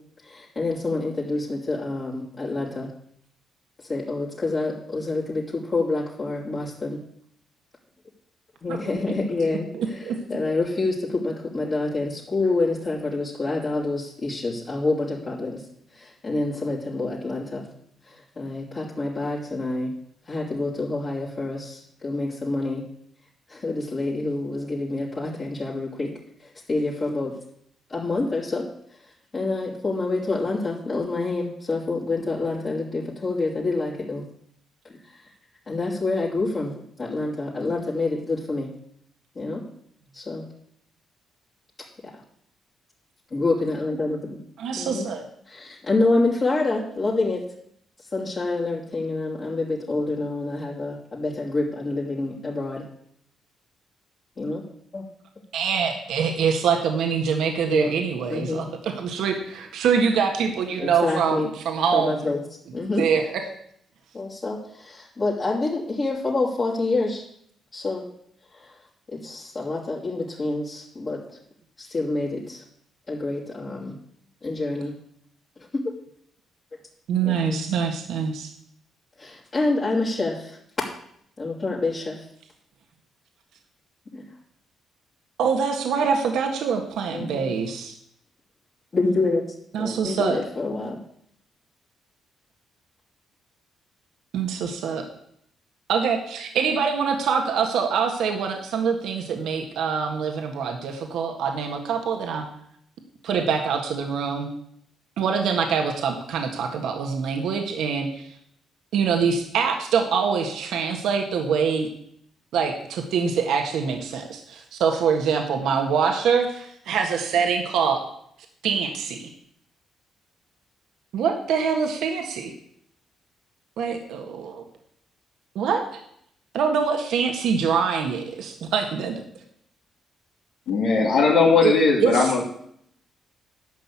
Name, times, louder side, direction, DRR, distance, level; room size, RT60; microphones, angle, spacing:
voice 1, 0.2-2.9 3.9-7.0 8.6-15.6 15.9-17.7 18.1-20.0 20.3-22.9 23.5-26.1 26.4-27.4 27.9-34.2 34.9-35.2 35.7-38.7 39.3-39.6 40.1-40.4 42.0-42.2 43.3-44.4 44.7-45.1 45.5-47.4 48.1-52.8 54.4-54.6 54.9-55.0 57.7-57.9 58.3-58.6 60.8-61.5 61.9-62.4 62.7-63.1 64.1-67.2 67.7-68.0 68.5-68.8 69.1-71.4 71.8-72.6 73.1-74.0 74.4-74.9 75.6-75.9 77.2-77.6 79.2-80.6 81.4-82.2 84.1-84.2 87.1-87.5 88.9-89.4 89.8-91.0, left 2 dB, 40° left, -6 dB, 3.0 m, -27 dB
voice 2, 9.5-10.2 44.6-45.2 55.5-62.3 63.0-63.4 77.1-78.5 85.4-87.9 89.7-90.4 94.3-95.0 95.9-102.5 103.2-104.5 105.2-108.3 108.9-111.9 112.5-118.0 118.6-119.3 121.1-122.5 123.8-124.6 125.5-126.0 126.5-129.2 131.6-132.3, right 6 dB, 80° right, 3 dB, 1.6 m, -24 dB
voice 3, 130.7-132.5, left 4 dB, 75° left, -3 dB, 2.6 m, -19 dB
11.5 x 5.6 x 8.4 m, 0.69 s
cardioid pair, 75°, 0 cm